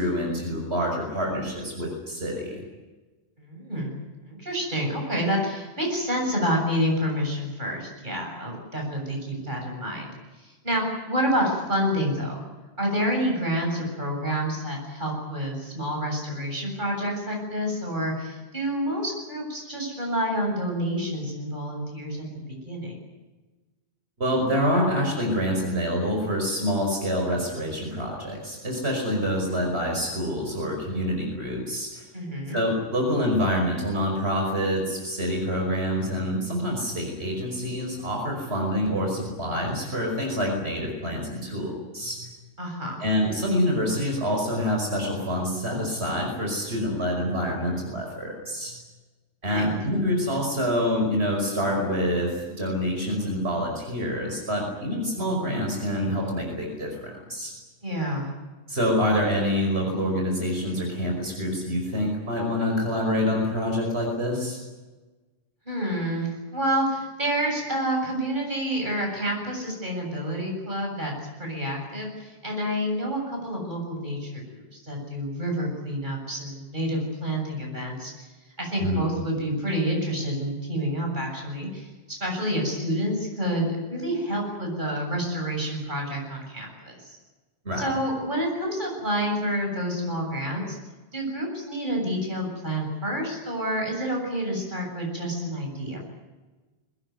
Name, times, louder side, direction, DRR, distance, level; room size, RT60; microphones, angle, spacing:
voice 1, 0.0-2.6 24.2-32.1 32.5-42.2 43.0-48.7 49.4-57.5 58.7-64.6 78.8-79.0 87.6-87.9, equal, 80° right, 0 dB, 5.7 m, -26 dB
voice 2, 3.4-10.1 10.4-12.4 12.8-23.0 32.1-32.6 42.6-43.0 49.5-49.7 57.8-58.3 65.7-71.1 71.4-78.1 78.6-81.9 82.2-87.2 87.8-90.8 91.1-96.0, equal, 50° right, 0 dB, 7.7 m, -28 dB
22.5 x 19.5 x 9.5 m, 1.2 s
omnidirectional pair, 1.1 m